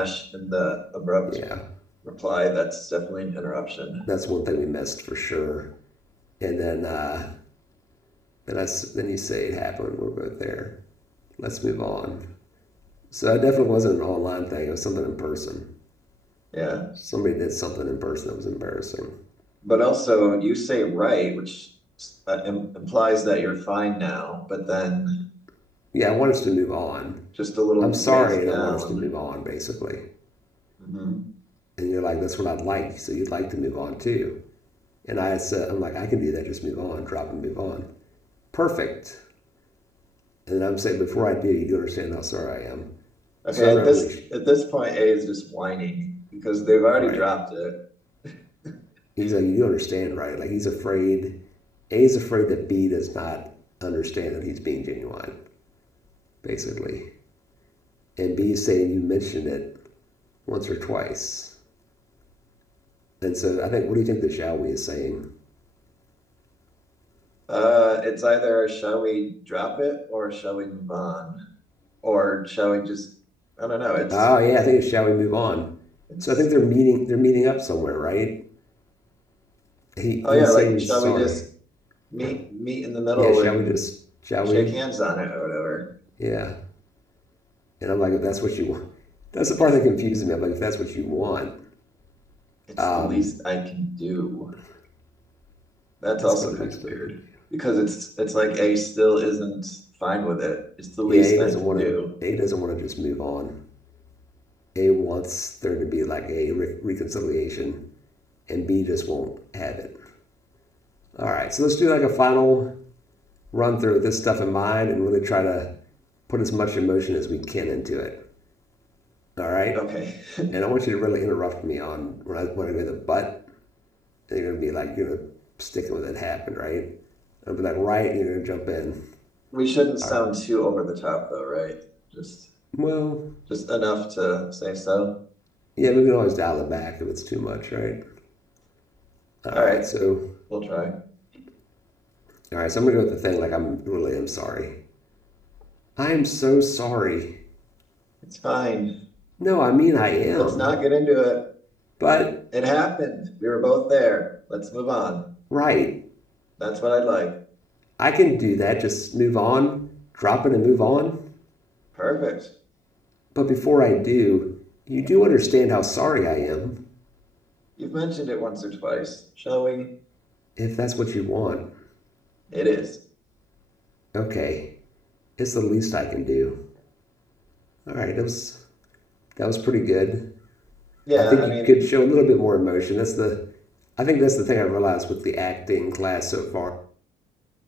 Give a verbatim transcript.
in the abrupt yeah. reply, that's definitely an interruption. That's one thing we missed for sure. And then, uh, then, I, then you say it happened, we're both there. Let's move on. So it definitely wasn't an online thing, it was something in person. Yeah. Somebody did something in person that was embarrassing. But also, you say right, which uh, implies that you're fine now, but then... Yeah, I want us to move on. Just a little... I'm sorry, I want us to move on, basically. Mm-hmm. And you're like, that's what I'd like, so you'd like to move on too. And I said, I'm like, I can do that, just move on, drop and move on. Perfect. And then I'm saying, before I do, you do understand how sorry I am. Okay, so at this really... at this point, A is just whining, because they've already right. dropped it. He's like, you understand, right? Like, he's afraid, A is afraid that B does not understand that he's being genuine, basically. And B is saying you mentioned it once or twice. And so I think, what do you think the shall we is saying? Uh, it's either shall we drop it or shall we move on? Or shall we just, I don't know. It's, oh yeah, I think it's shall we move on. So I think they're meeting, they're meeting up somewhere, right? He, oh yeah, like shall sorry. we just meet meet in the middle? Yeah, shall we just shall shake we? hands on it or whatever? Yeah. And I'm like, if that's what you want, that's the part that confuses me. I'm like, if that's what you want, it's um, the least I can do. That's, that's also kind of weird because it's it's like A still isn't fine with it. It's the least yeah, I can do. A doesn't want to just move on. A wants there to be like a re reconciliation, and B just won't have it. All right, so let's do like a final run through with this stuff in mind and really try to put as much emotion as we can into it. All right? Okay. And I want you to really interrupt me on when I, when I go to the but, and you're going to be like, you're going to stick with it happened, right? I'll be like, right, and you're going to jump in. We shouldn't All sound right. too over the top, though, right? Just... Well, just enough to say so. Yeah, we can always dial it back if it's too much, right? All, All right, right, so we'll try. All right, so I'm gonna go with the thing like I'm really am sorry. I am so sorry. It's fine. No, I mean I am. Let's not get into it. But it happened. We were both there. Let's move on. Right. That's what I'd like. I can do that. Just move on, drop it, and move on. Perfect. But before I do, you do understand how sorry I am. You've mentioned it once or twice. Shall we? If that's what you want. It is. Okay. It's the least I can do. All right. That was, that was pretty good. Yeah, I think I you mean, could show a little bit more emotion. That's the, I think that's the thing I realized with the acting class so far.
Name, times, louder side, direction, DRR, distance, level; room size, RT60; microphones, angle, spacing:
voice 1, 0.0-1.2 2.0-4.0 16.5-16.8 19.6-21.7 22.0-25.2 27.4-29.0 30.8-31.2 43.4-44.0 44.3-47.7 48.2-48.3 67.5-71.4 72.0-73.1 73.6-74.1 76.1-76.2 80.2-81.4 82.1-83.7 84.5-85.8 92.9-94.5 96.0-97.2 97.5-102.1 119.7-120.6 129.5-131.7 132.1-132.3 133.5-135.1 139.5-139.8 140.5-140.9 148.4-149.0 150.4-151.4 152.5-154.2 154.5-155.2 156.6-157.3 162.0-162.4 167.8-169.9 172.5-172.9 181.1-181.8, equal, ahead, 5 dB, 4.7 m, -23 dB
voice 2, 4.1-5.7 6.4-7.3 8.5-10.7 11.4-12.2 13.1-15.7 17.0-19.1 25.9-27.2 27.8-30.0 31.8-34.3 35.1-37.9 38.5-39.2 40.5-42.9 43.5-44.1 47.0-47.2 49.2-51.3 51.9-53.4 53.8-55.4 56.4-57.1 58.2-59.7 60.5-61.5 63.2-65.3 74.1-75.7 76.2-78.4 80.0-81.3 83.2-83.9 84.2-84.7 86.2-86.6 87.8-88.8 89.3-91.5 92.8-93.3 96.4-97.0 101.1-101.9 102.2-103.5 104.8-107.8 108.5-110.1 111.1-112.7 113.5-115.7 116.3-118.2 119.4-119.8 120.5-123.3 124.3-125.2 125.6-126.9 127.5-129.0 130.0-130.1 132.7-133.2 135.8-138.0 139.4-140.2 142.5-144.7 146.0-147.3 149.4-150.7 152.0-152.3 155.5-155.9 158.0-159.8 160.1-161.2 163.4-164.5 164.9-166.7 170.6-171.6 174.1-174.7 175.4-176.6 177.9-178.6 179.4-180.2 181.2-183.4 184.0-186.7, left 2 dB, 20° left, 3 dB, 3.4 m, -23 dB
18.5 x 12.5 x 4.5 m, 0.43 s
cardioid pair, 110°, 17 cm